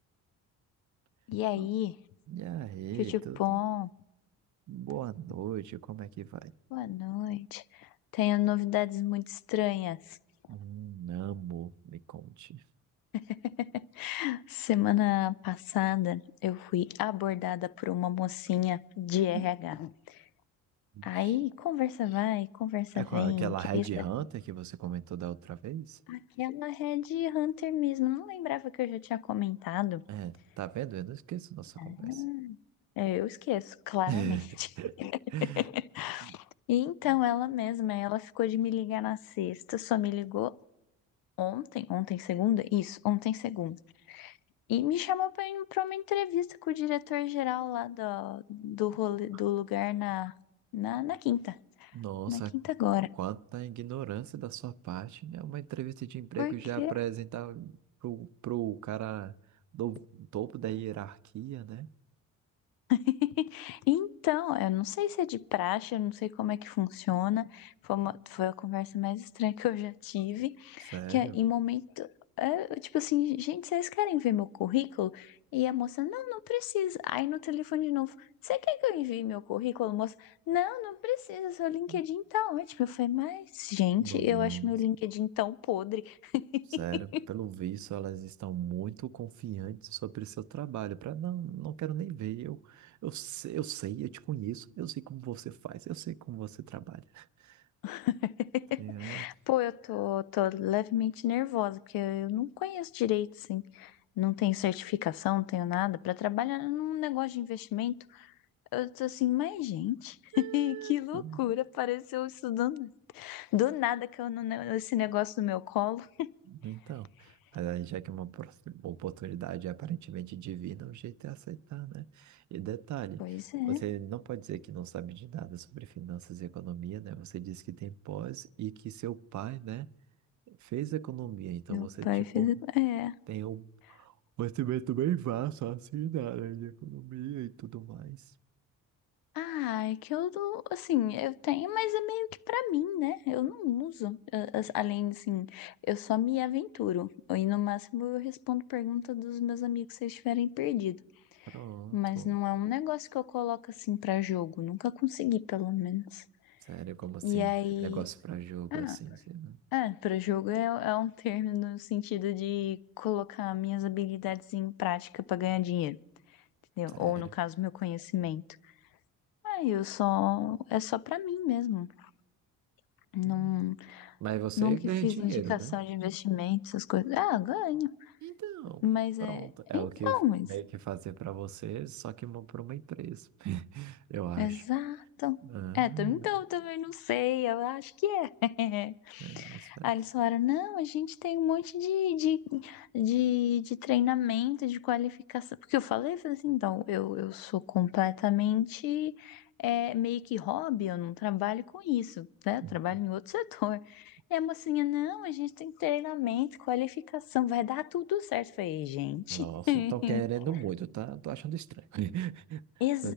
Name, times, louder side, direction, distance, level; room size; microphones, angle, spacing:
voice 1, 1.3-1.9 3.0-3.9 6.7-10.2 13.1-20.2 21.0-24.0 26.1-30.0 31.8-32.6 33.0-34.4 35.0-35.1 35.4-40.5 41.4-43.8 44.1-44.3 44.7-50.3 50.7-51.9 52.3-53.1 56.4-56.9 62.9-72.1 72.4-78.1 78.4-86.7 97.8-103.9 104.2-108.3 108.7-116.3 123.2-123.8 131.7-133.1 139.4-151.0 151.4-151.6 151.9-156.2 157.2-158.1 158.7-159.0 159.7-166.0 166.8-168.4 169.4-171.9 173.1-174.1 174.6-177.9 178.8-179.5 179.7-180.5 184.4-185.4 185.7-210.2 212.8-213.1, left 14 dB, 65° left, 0.5 m, -31 dB
voice 2, 2.3-3.6 4.7-6.5 10.5-12.6 19.3-19.5 20.9-21.4 22.9-26.0 30.1-32.2 34.1-35.0 35.3-35.7 36.2-36.4 49.3-49.4 51.9-52.5 53.2-59.4 59.7-61.9 68.0-68.1 70.9-71.4 81.9-82.0 84.0-84.7 86.8-97.6 98.8-99.3 110.3-111.5 116.5-129.9 130.5-132.5 133.3-138.3 151.5-152.4 156.6-157.5 157.8-159.6 166.9-167.3 173.2-173.6 174.2-175.8 178.2-178.8 179.2-180.2 180.5-184.6 185.4-186.3 189.2-189.9 202.6-202.7 209.3-212.6 213.0-213.1, right 12 dB, 50° right, 0.5 m, -37 dB
23.0 x 12.5 x 3.3 m
supercardioid pair, 75°, 37 cm